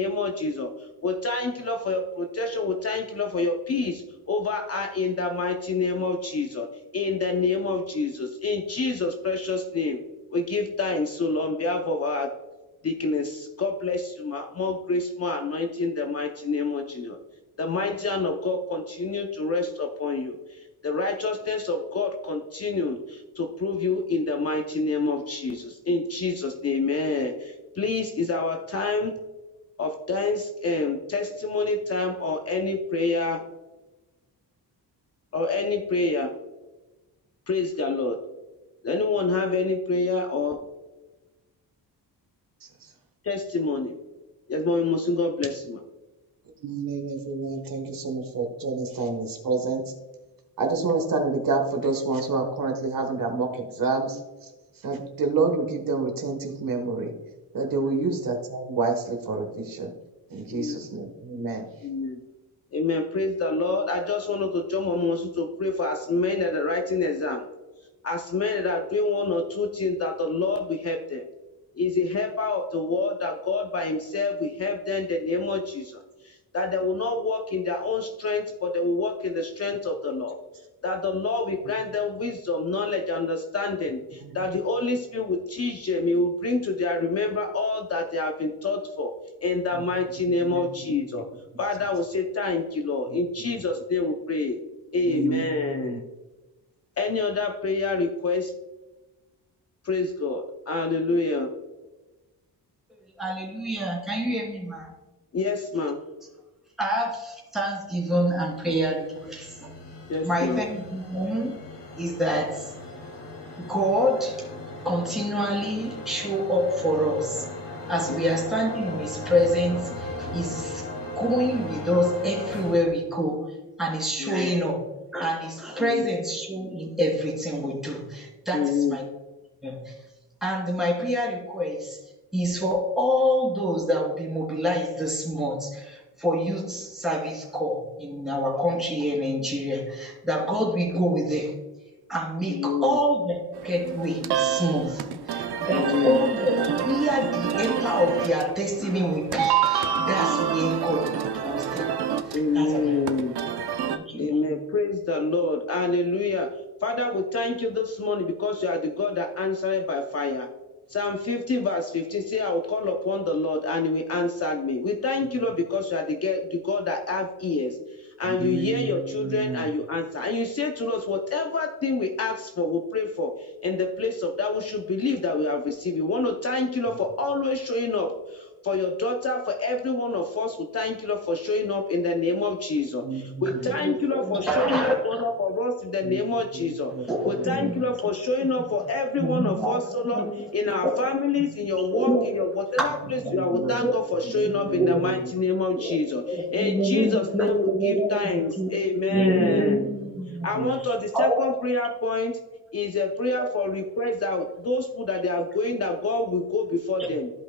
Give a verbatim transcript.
name of Jesus. We thank you, Lord, for your protection. We thank you, Lord, for your peace over her in the mighty name of Jesus. In the name of Jesus. In Jesus' precious name, we give thanks, so on behalf of our deaconess. God bless you, ma. More grace, more anointing in the mighty name of Jesus. The mighty hand of God continue to rest upon you. The righteousness of God continue to prove you in the mighty name of Jesus. In Jesus' name, amen. Please, is our time of thanks and um, testimony time or any prayer or any prayer. Praise the Lord. Does anyone have any prayer or testimony? Yes, Mommy Mosun, God bless you, man. Good morning, everyone. Thank you so much for joining us in His presence. I just want to stand in the gap for those ones who are currently having their mock exams, that the Lord will give them retentive memory, that they will use that time wisely for revision. In Jesus' name, amen. Amen. Amen. Praise the Lord. I just wanted to join Mama Mosun to pray for as many that are writing exam, as many that are doing one or two things, that the Lord will help them. He's a helper of the world, that God by himself will help them in the name of Jesus. That they will not walk in their own strength, but they will walk in the strength of the Lord. That the Lord will grant them wisdom, knowledge, understanding. That the Holy Spirit will teach them. He will bring to their remembrance all that they have been taught for. In the mighty name of Jesus. Father, we say thank you, Lord. In Jesus' name we pray. Amen. Any other prayer request? Praise God. Hallelujah. Hallelujah. Can you hear me, ma'am? Yes, ma'am. I have thanksgiving and prayer requests. Yes, my thanksgiving is that God continually show up for us as we are standing in his presence. He's going with us everywhere we go, and he's showing up, and his presence shown in everything we do. That mm. is my and my prayer request is for all those that will be mobilized this month for youth service corps in our country here in Nigeria, that God will go with them and make all the getaway smooth. That all the, where the emperor of their destiny will be, that's where God will post them. Amen. Amen. Praise the Lord. Hallelujah. Father, we thank you this morning because you are the God that answered by fire. Psalm fifty verse fifteen says, I will call upon the Lord and he will answer me. We thank you, Lord, because you are the, the God that have ears. And you hear your children and you answer. And you say to us, whatever thing we ask for, we pray for, in the place of that, we should believe that we have received. We want to thank you, Lord, for always showing up. For your daughter, for every one of us, we thank you, Lord, for showing up in the name of Jesus. We thank you, Lord, for showing up for us in the name of Jesus. We thank you, Lord, for showing up for every one of us, so Lord, in our families, in your work, in your whatever place you are. We thank God for showing up in the mighty name of Jesus. In Jesus' name, we give thanks. Amen. I want to, the second prayer point is a prayer for request that those people that they are going, that God will go before them.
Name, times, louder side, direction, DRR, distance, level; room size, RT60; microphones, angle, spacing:
voice 1, 0.0-6.7 6.9-10.0 10.3-12.3 12.8-17.2 17.6-29.1 29.8-33.4 35.3-36.3 37.5-38.2 38.8-40.6 43.2-43.9 44.5-45.8 60.5-60.8 61.8-62.2 62.7-67.5 68.0-71.2 71.8-76.0 76.2-80.4 80.8-89.1 89.4-91.2 91.6-94.6 94.9-96.0 97.0-98.5 99.8-101.5 105.3-106.0 110.1-110.6 118.1-118.2 124.2-124.5 125.8-126.1 128.5-129.0 142.5-143.0 145.7-146.2 152.3-153.3 154.2-156.5 156.8-160.5 160.9-183.0 183.4-186.9 187.2-190.3 190.5-199.8 200.4-202.4 202.7-207.3, left 3 dB, 35° left, 4 dB, 0.6 m, -27 dB
voice 2, 42.6-42.9 46.4-49.9 50.6-57.1 57.5-59.9 60.3-61.9 81.6-81.7 84.2-84.4 89.7-89.8 90.4-91.2 91.5-91.6 93.1-93.2 95.0-96.0 168.2-169.7 183.0-183.7 186.0-186.2 186.5-187.9 192.8-193.8 194.3-195.3 199.1-200.7, right 4 dB, 55° right, 3 dB, 1.2 m, -29 dB
voice 3, 103.2-104.9 106.8-109.7 110.2-111.5 112.0-112.7 113.6-114.5 114.8-117.4 117.9-120.9 121.1-123.5 123.8-124.8 125.1-129.0 129.6-129.9 130.4-132.0 132.3-141.5 142.1-151.9 152.3-153.0 153.9-154.4 183.6-185.2 187.1-187.8 188.6-188.7 189.2-189.8 190.1-190.3 190.6-191.0 191.9-192.3 193.5-193.9 194.2-195.0 195.7-195.9 196.3-198.8 199.1-200.5 201.1-201.4 203.4-203.5 207.0-207.1, equal, ahead, -4 dB, 2.7 m, -26 dB
sound 1, 108.1-122.9, left 2 dB, 80° left, 2.2 m, -37 dB
sound 2, 143.5-154.0, right 8 dB, 70° right, 0.7 m, -27 dB
14.5 x 5.4 x 2.2 m, 1.1 s
wide cardioid pair, 160°, 40 cm